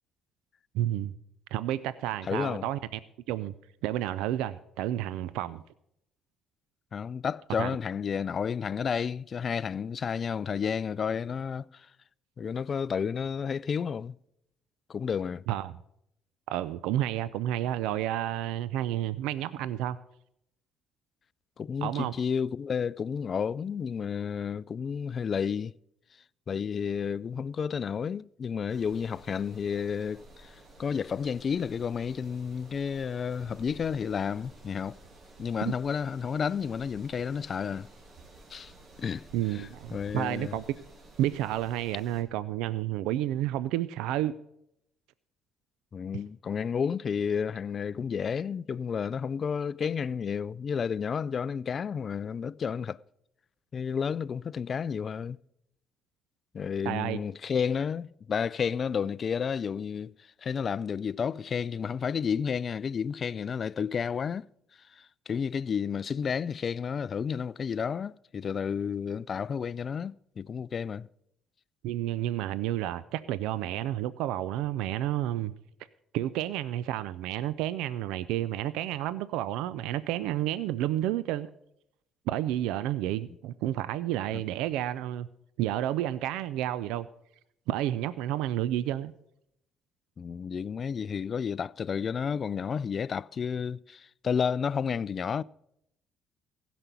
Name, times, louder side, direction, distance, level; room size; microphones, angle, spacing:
voice 1, 0.7-1.1 1.5-3.0 3.3-3.5 3.8-5.6 7.6-7.7 15.5-15.8 16.5-20.0 21.8-22.1 35.6-35.7 39.3-40.6 41.2-44.4 56.9-57.2 71.8-75.5 76.1-81.5 82.3-85.3 85.6-87.1 87.7-89.1, right 13 dB, 85° right, 0.4 m, -30 dB
voice 2, 2.2-2.7 6.9-11.9 12.4-14.2 14.9-15.4 21.6-25.7 26.5-35.0 35.4-37.9 38.5-38.7 39.0-40.6 45.9-53.0 53.7-55.4 56.5-64.5 64.9-71.1 90.2-95.4, left 6 dB, 50° left, 0.3 m, -31 dB
sound 1, 28.7-42.2, right 2 dB, 50° right, 2.6 m, -53 dB
15.5 x 6.0 x 6.7 m
supercardioid pair, 65°, 0 cm